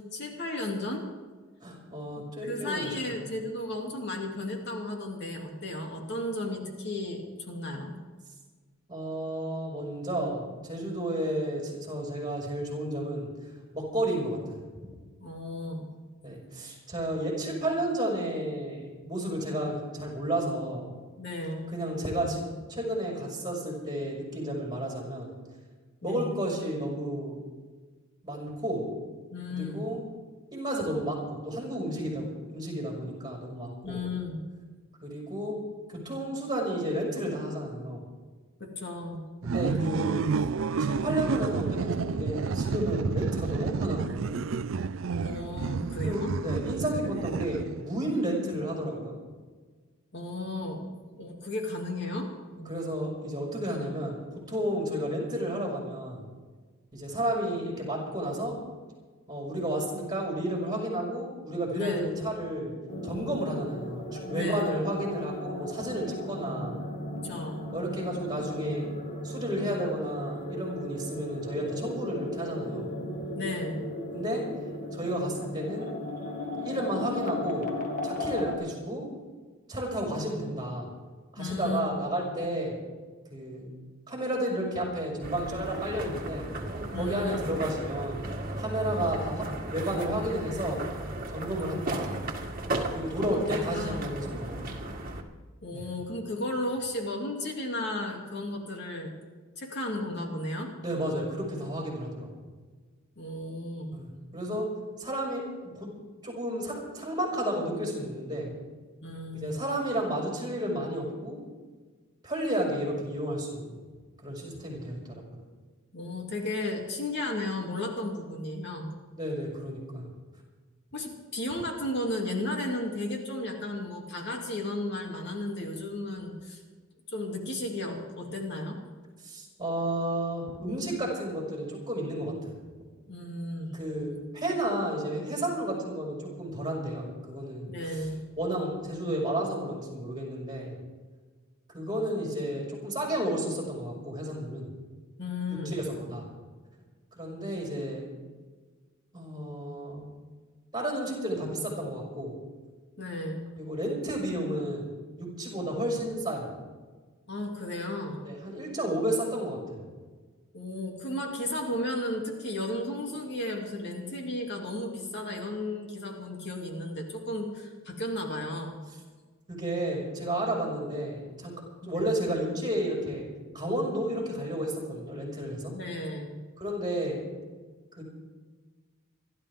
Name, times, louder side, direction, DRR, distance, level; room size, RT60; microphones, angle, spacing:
voice 1, 0.1-1.0 2.4-7.9 15.2-15.9 21.2-21.7 26.0-26.3 29.3-29.9 33.8-34.5 38.6-39.2 45.2-46.3 50.1-50.9 51.2-53.0 61.7-62.1 64.3-64.8 67.2-67.6 73.3-73.8 81.4-82.0 86.9-87.4 91.7-92.3 93.3-93.4 93.7-94.1 95.6-99.1 99.6-100.7 103.2-104.0 109.0-109.6 115.9-118.9 120.9-126.6 127.1-128.8 133.1-133.8 137.7-138.2 145.2-145.8 153.0-153.5 157.3-158.2 160.5-168.8 171.8-172.0 175.7-176.3, left 1 dB, 55° left, 0 dB, 2.7 m, -34 dB
voice 2, 1.6-2.9 3.2-3.3 8.9-13.3 13.7-14.6 16.2-20.9 21.7-22.4 22.7-25.3 26.0-27.4 28.2-28.9 29.5-30.0 30.5-34.0 35.0-35.6 35.9-38.0 39.4-40.3 40.8-44.5 45.6-45.7 46.0-49.1 52.7-54.2 54.5-56.2 56.9-58.6 59.3-62.7 63.0-66.8 67.7-68.9 69.2-72.9 74.1-74.4 74.9-75.9 76.6-77.7 78.0-79.1 79.7-80.9 81.3-82.8 83.3-83.7 84.1-86.5 86.9-88.3 88.6-89.4 89.7-90.8 91.3-92.3 92.7-94.7 95.7-95.8 100.8-102.3 103.9-104.7 105.0-105.9 106.2-108.5 109.4-111.4 112.2-113.8 114.2-115.2 119.1-120.1 129.2-132.5 133.7-138.0 138.4-140.7 141.7-144.7 145.7-146.2 147.2-148.0 149.1-150.1 150.7-152.4 153.6-154.9 155.2-156.5 158.2-159.8 169.5-171.5 171.8-173.2 173.5-175.7 176.6-177.2 177.9-178.0, right 1 dB, 20° right, -1 dB, 5.6 m, -32 dB
sound 1, 39.4-48.0, right 5 dB, 65° right, 0.4 m, -30 dB
sound 2, 62.9-78.5, left 1 dB, 40° left, 2.0 m, -36 dB
sound 3, 85.2-95.2, right 1 dB, 45° right, 1.9 m, -35 dB
28.5 x 12.5 x 3.7 m, 1.4 s
head